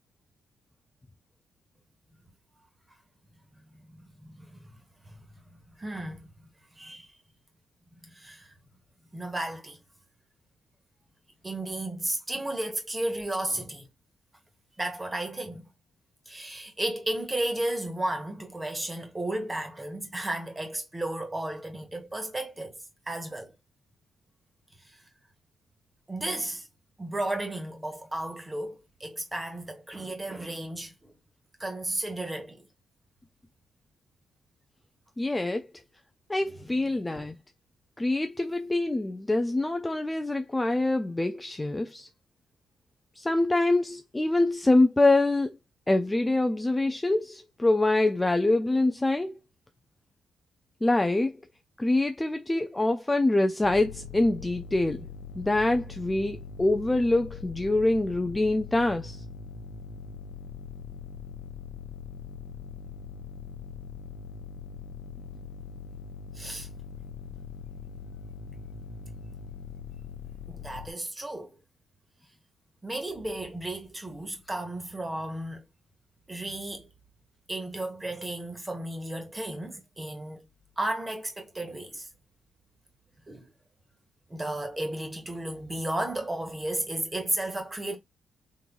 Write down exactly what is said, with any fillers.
Novelty indeed stimulates curiosity. That's what I think. It encourages one to question old patterns and explore alternative perspectives as well. This broadening of outlook expands the creative range considerably. Yet, I feel that creativity does not always require big shifts. Sometimes, even simple, everyday observations provide valuable insight. Like, creativity often resides in detail that we overlook during routine tasks. That is true. Many ba- breakthroughs come from reinterpreting familiar things in unexpected ways. The ability to look beyond the obvious is itself a creative.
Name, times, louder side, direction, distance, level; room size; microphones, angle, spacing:
voice 1, 3.7-4.6 5.0-5.1 5.8-6.3 6.8-7.1 8.0-8.5 9.1-9.8 11.4-13.9 14.8-15.6 16.3-22.8 23.1-23.5 26.1-26.7 27.0-31.1 31.6-32.7 36.6-36.7 66.3-66.7 70.5-71.5 72.8-75.6 76.3-76.9 77.5-80.5 80.8-82.1 83.3-83.5 84.3-88.0, right 1 dB, 15° right, 1.1 m, -33 dB
voice 2, 35.2-35.7 36.3-37.3 38.0-42.1 43.2-45.6 45.9-49.3 50.8-51.3 51.8-55.1 55.4-59.2, left 2 dB, 15° left, 0.3 m, -25 dB
sound 1, 53.6-70.9, left 5 dB, 80° left, 0.8 m, -42 dB
3.8 x 3.1 x 2.2 m
cardioid pair, 110°, 0 cm